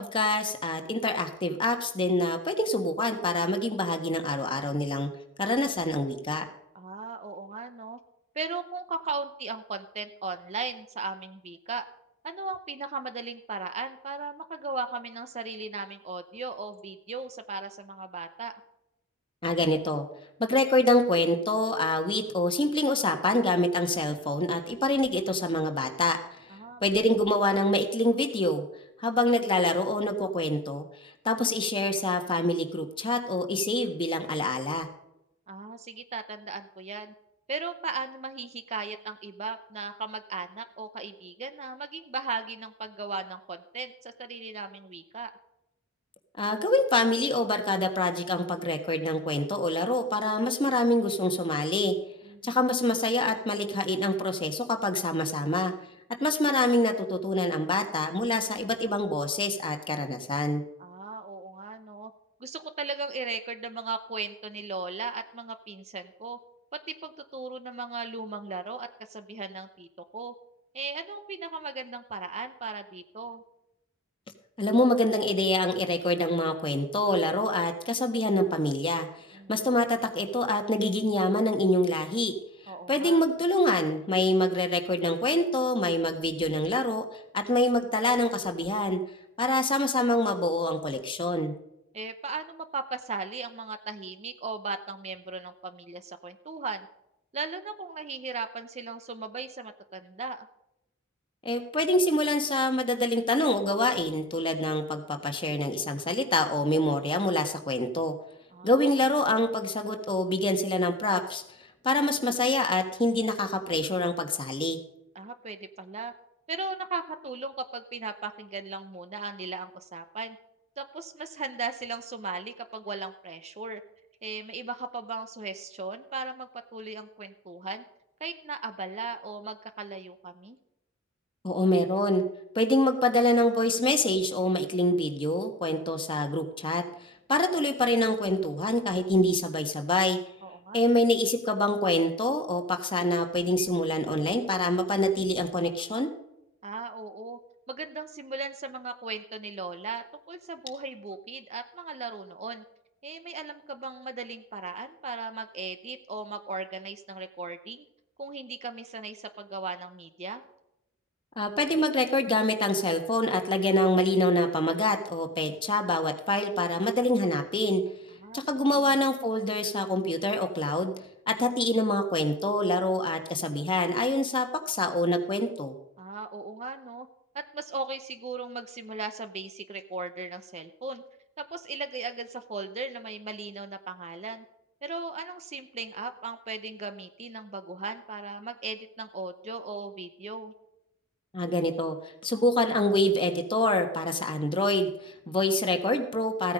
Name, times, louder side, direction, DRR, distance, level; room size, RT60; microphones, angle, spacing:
voice 1, 0.0-5.1 5.4-6.4 19.4-20.1 20.4-26.2 26.8-28.7 29.0-34.9 46.4-51.9 52.4-55.7 56.2-60.6 74.6-82.3 82.9-89.0 89.4-91.5 101.4-108.1 108.6-111.4 111.8-114.8 131.4-132.2 132.5-136.8 137.3-140.2 140.7-146.1 161.4-167.8 168.3-170.9 171.3-175.7 191.3-192.0 192.2-196.5, left 1 dB, 25° left, 6 dB, 1.4 m, -26 dB
voice 2, 6.7-8.0 8.4-11.9 12.2-18.5 26.5-26.8 35.5-37.1 37.5-45.3 52.3-52.6 60.8-62.1 62.4-66.4 66.7-69.9 70.1-70.3 70.7-73.4 79.3-79.5 82.7-83.2 91.9-96.9 97.3-100.5 108.5-109.0 115.1-116.1 116.5-120.4 120.8-123.8 124.2-127.8 128.2-130.6 140.4-141.0 146.6-147.4 147.7-152.6 153.0-157.8 158.2-160.4 168.2-168.4 168.7-169.0 176.0-177.1 177.3-181.0 181.4-184.4 184.8-190.5, right 4 dB, 35° right, 11 dB, 0.7 m, -37 dB
15.5 x 9.3 x 5.2 m, 0.85 s
head